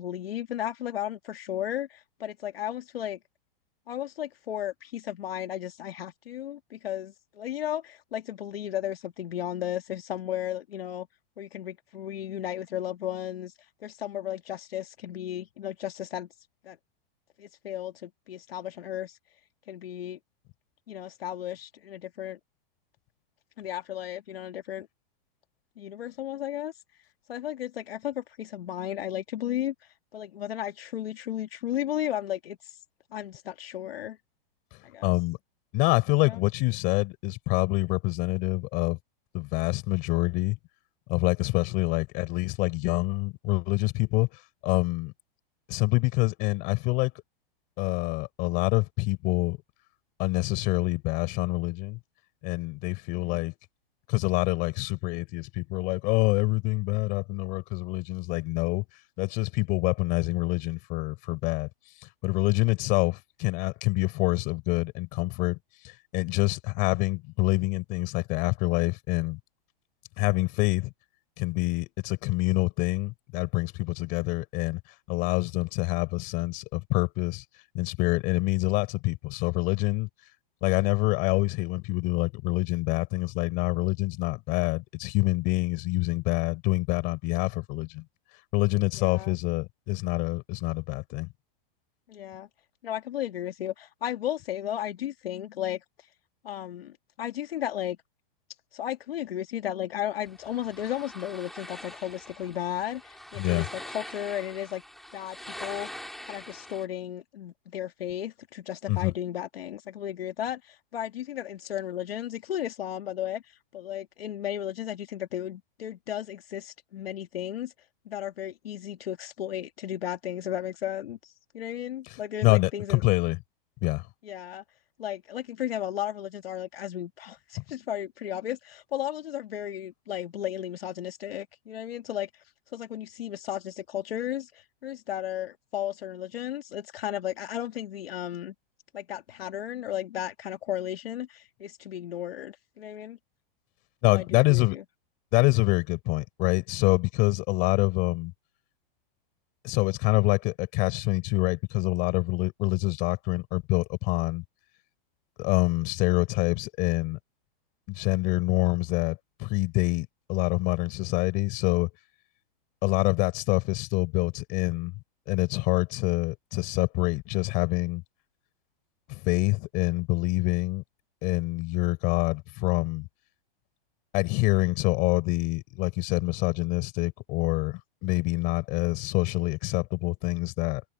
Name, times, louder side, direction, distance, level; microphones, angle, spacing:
voice 1, 0.0-3.2 3.9-11.1 11.4-13.5 13.8-16.3 16.7-16.8 17.4-19.2 19.7-20.2 20.9-22.4 23.6-24.9 25.8-26.7 27.3-29.7 30.1-32.7 33.1-34.2 34.8-35.1 36.2-36.4 41.7-41.8 53.2-53.4 89.0-89.3 92.1-92.5 92.8-95.8 96.4-98.0 98.7-104.8 105.1-105.9 106.2-113.4 113.7-117.7 118.1-123.0 124.2-124.6 125.0-132.3 132.7-138.5 138.9-143.2 144.1-144.8, left 11 dB, 80° left, 2.3 m, -34 dB
voice 2, 35.0-35.4 35.7-39.0 39.3-40.6 41.1-44.3 44.6-45.1 45.7-47.1 47.8-49.6 50.2-52.0 52.4-53.5 54.1-58.8 59.2-61.7 62.2-65.6 66.1-69.4 70.2-70.9 71.4-74.8 75.1-77.4 77.7-80.1 80.6-88.0 88.5-91.3 103.4-103.7 108.9-109.1 122.4-123.4 123.8-124.0 144.0-144.8 145.3-148.3 149.6-154.4 155.4-157.2 157.9-161.9 162.8-164.9 165.3-168.0 169.1-170.8 171.2-173.1 174.1-180.8, left 24 dB, 30° left, 4.2 m, -26 dB
Waves at Forth, 100.2-106.9, equal, ahead, 1.7 m, -43 dB
supercardioid pair, 170°, 29 cm